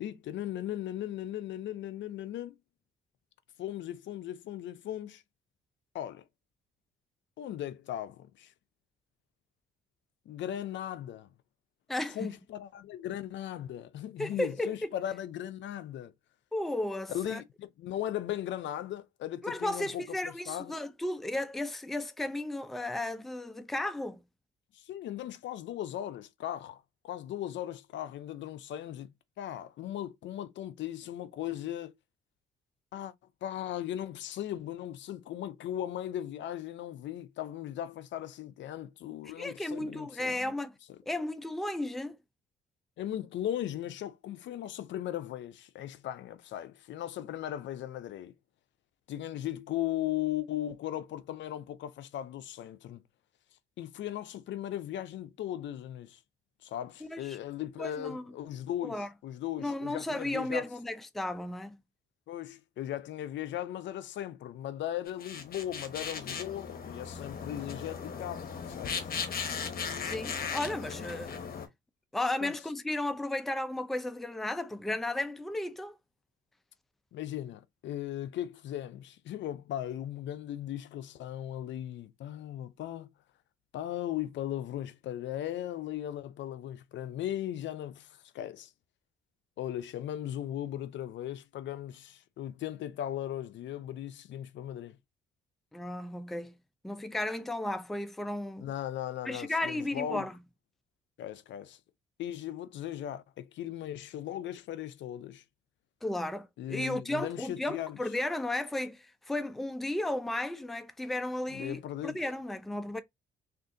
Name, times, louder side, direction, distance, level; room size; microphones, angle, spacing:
voice 1, 0.0-2.6 3.6-5.2 5.9-6.2 7.4-8.5 10.3-11.3 12.1-16.1 17.1-20.7 24.7-29.1 29.4-31.9 32.9-33.1 33.4-40.5 43.0-48.3 49.1-53.0 53.8-56.2 56.6-60.6 62.3-69.1 72.4-72.5 77.1-83.1 83.7-88.7 89.6-95.0 98.6-100.3 101.2-101.8 102.2-105.4 106.6-108.0 111.5-112.2, left 12 dB, 70° left, 0.5 m, -37 dB
voice 2, 11.9-12.3 14.2-14.9 16.5-17.4 19.4-24.2 39.4-40.7 41.1-42.2 57.0-57.4 57.8-58.2 58.8-59.1 59.6-61.8 70.0-71.5 72.1-76.0 95.7-96.5 96.8-98.7 99.3-100.3 106.0-113.0, left 1 dB, ahead, 0.4 m, -34 dB
sound 1, 65.1-71.7, left 6 dB, 50° left, 0.9 m, -37 dB
3.6 x 2.5 x 2.6 m
cardioid pair, 90°, 20 cm